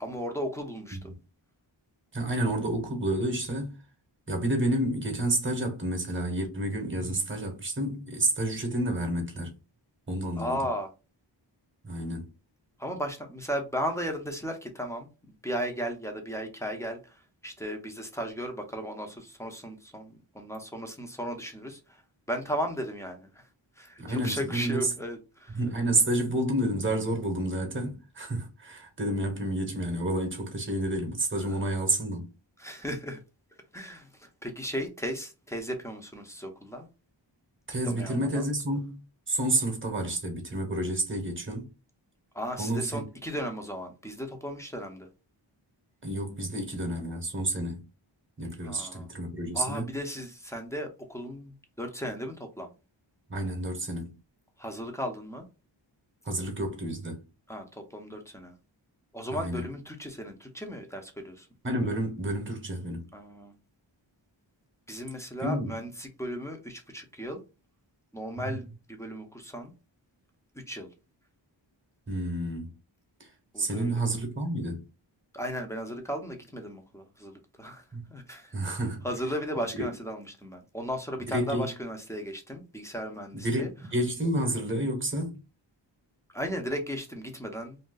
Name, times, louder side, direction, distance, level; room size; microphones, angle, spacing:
voice 1, 0.0-1.1 10.4-10.9 12.8-15.1 15.4-17.2 17.4-22.0 22.3-23.3 23.8-25.6 32.6-33.2 33.7-36.9 37.8-38.4 42.3-45.1 48.6-49.1 49.5-52.7 54.6-55.5 57.5-58.5 59.1-61.5 63.1-63.5 64.9-67.4 68.1-69.7 70.5-70.9 73.5-74.1 75.3-77.8 78.1-78.5 79.0-83.7 86.3-87.8, equal, 5° left, 0.8 m, -36 dB
voice 2, 2.1-3.8 4.3-9.5 10.1-10.6 11.8-12.3 24.0-24.9 25.5-32.3 37.7-39.0 39.3-41.7 42.6-43.0 46.0-47.8 48.4-49.9 53.3-54.1 56.2-57.2 59.3-59.7 61.6-63.1 65.4-65.7 68.4-68.6 72.1-72.7 73.2-73.3 73.6-74.8 77.9-78.0 78.5-79.1 79.7-79.9 81.3-81.7 83.3-83.6 83.9-85.4, right 1 dB, 25° right, 1.1 m, -30 dB
2.7 x 2.2 x 3.8 m
wide cardioid pair, 60°, 47 cm